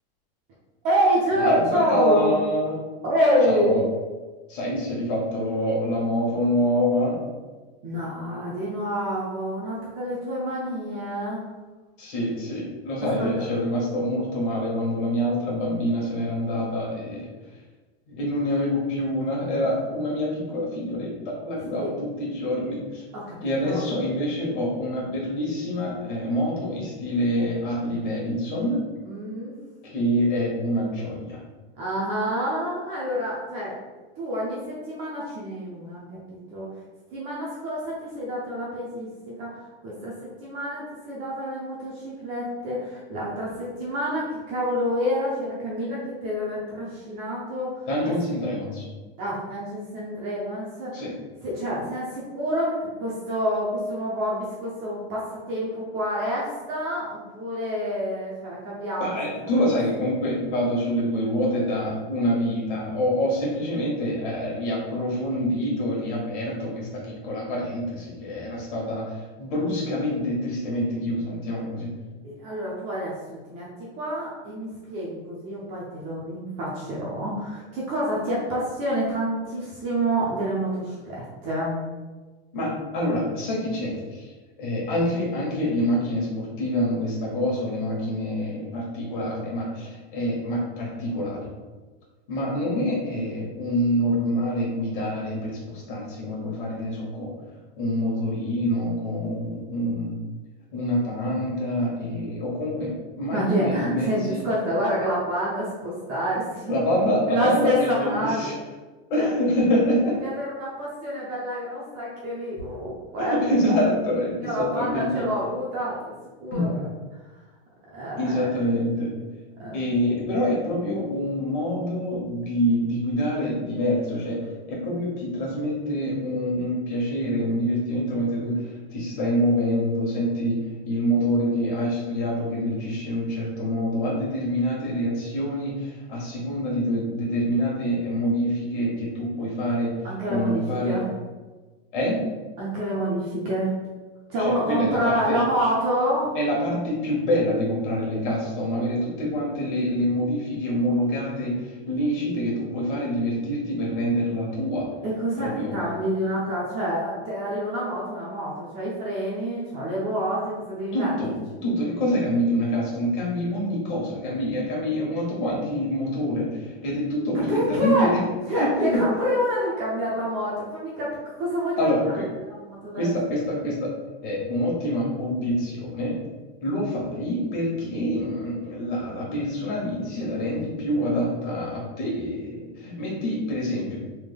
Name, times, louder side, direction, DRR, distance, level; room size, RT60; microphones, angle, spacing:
voice 1, 0.8-2.3 3.0-3.7 7.8-11.4 13.0-13.3 21.7-21.9 23.1-23.8 29.0-29.6 31.8-33.7 34.2-36.7 37.1-39.5 39.8-48.1 49.2-50.9 51.4-59.6 72.2-73.2 73.5-81.9 103.3-106.6 107.3-108.6 109.1-109.3 110.2-113.4 113.7-113.8 114.4-116.0 116.4-116.9 117.9-118.5 119.6-119.8 140.0-141.1 142.6-143.7 144.3-146.4 155.0-161.1 167.3-168.1 168.5-172.0 172.7-173.1, equal, 25° right, -5 dB, 0.4 m, -27 dB
voice 2, 1.4-2.8 3.5-3.8 4.5-7.2 12.0-17.3 18.1-23.0 23.4-28.8 29.8-31.4 47.9-48.9 50.9-51.1 59.0-69.0 69.4-71.9 82.5-84.3 84.6-91.5 92.3-97.3 97.8-100.2 100.7-104.4 106.7-108.5 109.1-110.2 113.2-115.3 116.5-116.7 118.2-119.1 119.7-124.4 124.7-128.6 128.9-139.9 140.3-141.0 141.9-142.2 144.4-145.4 146.3-154.9 155.4-155.8 160.9-161.3 161.6-168.2 168.5-169.0 171.8-172.3 172.9-173.9 174.2-176.1 176.6-184.0, equal, 55° left, -3 dB, 1.2 m, -26 dB
3.4 x 2.1 x 3.4 m, 1.3 s
supercardioid pair, 170°, 31 cm